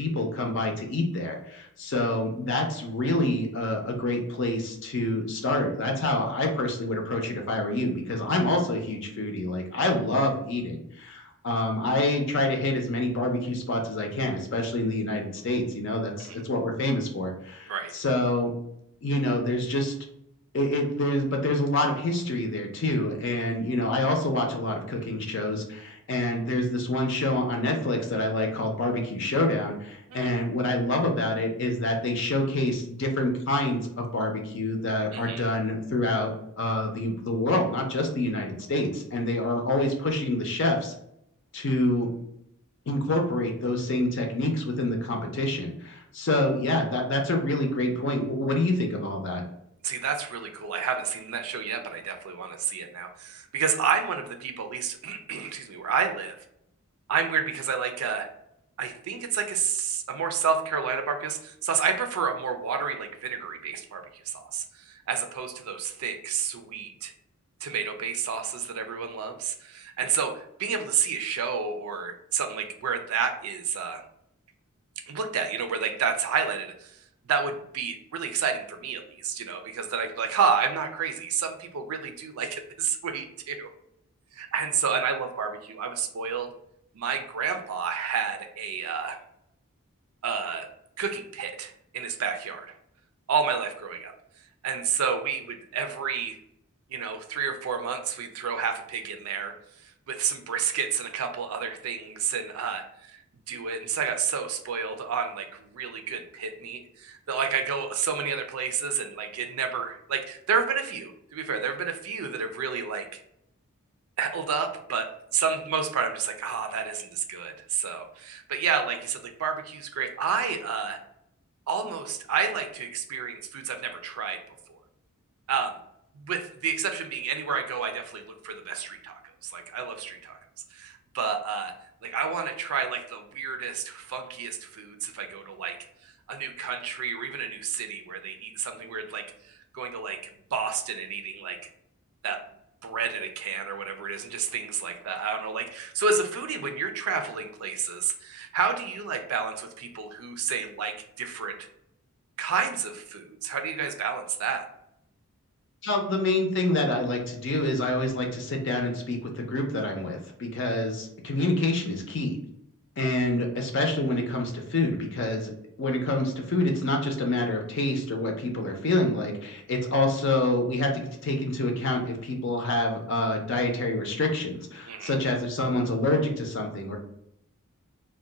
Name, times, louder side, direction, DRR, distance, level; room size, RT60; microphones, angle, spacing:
voice 1, 0.0-18.5 19.0-19.9 20.5-40.9 41.5-42.1 42.9-49.4 155.8-162.4 163.0-165.5 165.8-177.0, left 1 dB, 55° left, 3 dB, 0.5 m, -27 dB
voice 2, 35.1-35.5 49.8-56.4 57.1-58.3 58.8-67.1 67.6-74.0 75.1-77.0 77.3-83.7 84.3-86.5 86.9-89.2 90.2-90.7 91.0-92.7 93.3-94.1 94.6-96.4 96.9-99.5 99.8-103.2 103.5-113.2 114.2-121.0 121.7-124.4 124.7-124.8 125.5-125.8 126.1-130.4 130.7-131.7 132.0-135.8 136.0-140.2 140.5-141.6 142.2-142.4 142.8-151.7 152.4-154.7 174.9-175.1, right 6 dB, 80° right, 6 dB, 0.4 m, -30 dB
2.4 x 2.2 x 3.7 m, 0.74 s
head